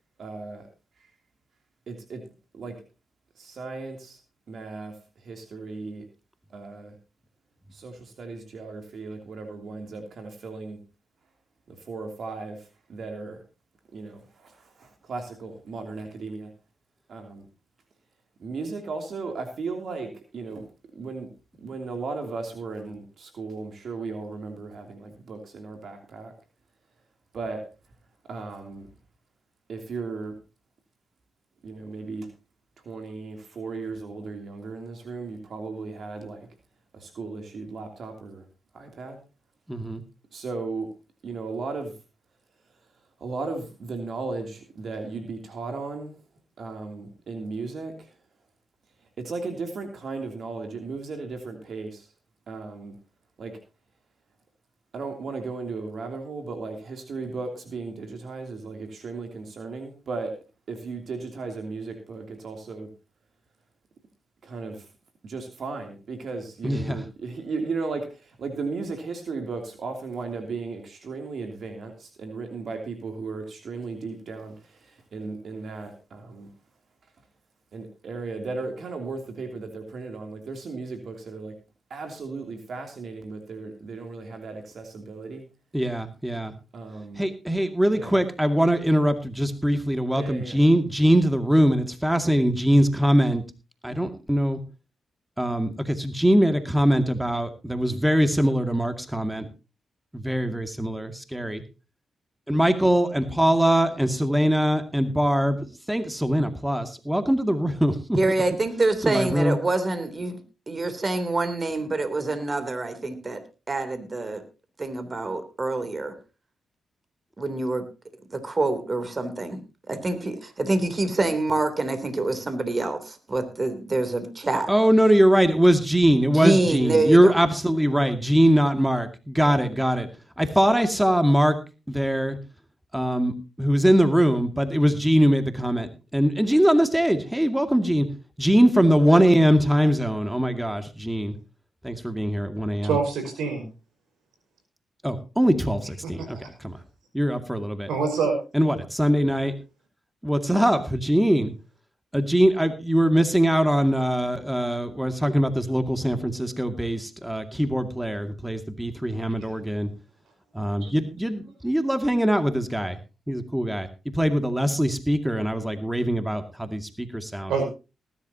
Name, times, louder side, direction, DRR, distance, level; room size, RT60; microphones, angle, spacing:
voice 1, 0.2-0.7 1.9-2.2 2.5-2.8 3.4-4.2 4.5-6.0 6.5-6.9 7.7-10.8 11.7-12.6 12.9-13.4 13.9-16.5 17.1-17.4 18.4-20.7 20.9-21.3 21.6-26.3 27.3-27.7 28.3-28.9 29.7-30.3 31.6-32.3 32.8-36.5 36.9-38.4 38.7-39.2 40.3-40.9 41.2-41.9 43.2-46.1 46.6-48.1 49.2-52.1 52.5-52.9 53.4-53.6 54.9-60.3 60.7-62.9 64.4-64.9 65.2-76.5 77.7-81.5 81.9-85.4 86.7-87.3 87.9-88.2 90.1-90.6, right 4 dB, 65° right, 5 dB, 2.9 m, -36 dB
voice 2, 39.7-40.0 66.6-67.0 85.7-86.5 87.2-93.4 93.8-94.6 95.4-99.5 100.1-101.6 102.5-105.6 105.9-108.2 109.0-109.6 124.7-130.1 130.4-131.6 131.9-132.4 132.9-135.9 136.1-138.1 138.4-141.3 141.8-143.0 145.0-146.7 147.1-147.9 148.5-149.5 150.2-151.5 152.1-159.9 160.5-163.0 163.3-163.9 164.1-167.5, equal, 10° right, 7 dB, 2.2 m, -22 dB
voice 3, 108.2-110.4 110.7-113.4 113.7-114.4 114.8-116.1 117.4-117.8 118.3-119.6 119.9-124.7 126.3-127.3, right 2 dB, 40° right, 10 dB, 3.2 m, -26 dB
voice 4, 142.8-143.6 146.0-146.5 147.9-148.3 160.8-160.9 167.5-167.6, right 5 dB, 85° right, 6 dB, 5.1 m, -26 dB
19.5 x 11.5 x 2.8 m, 0.31 s
supercardioid pair, 45°, 0 cm